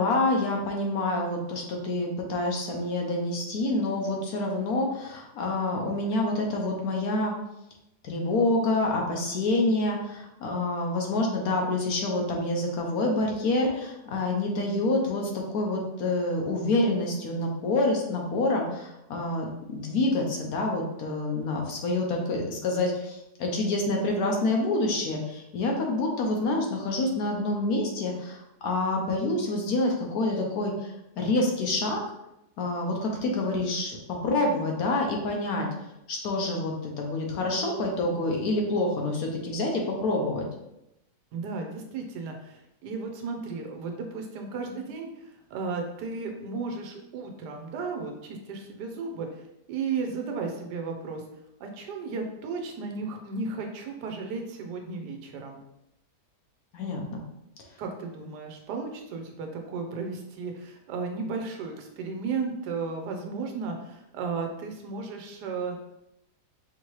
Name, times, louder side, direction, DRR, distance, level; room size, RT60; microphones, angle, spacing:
voice 1, 0.0-7.3 8.0-32.0 32.6-35.7 36.1-40.4 56.7-57.2, left 2 dB, 65° left, 1 dB, 1.2 m, -27 dB
voice 2, 41.3-49.4 49.7-51.2 51.6-55.6 57.8-65.7, right 4 dB, 85° right, 3 dB, 1.2 m, -34 dB
4.7 x 2.9 x 3.1 m, 0.85 s
omnidirectional pair, 1.8 m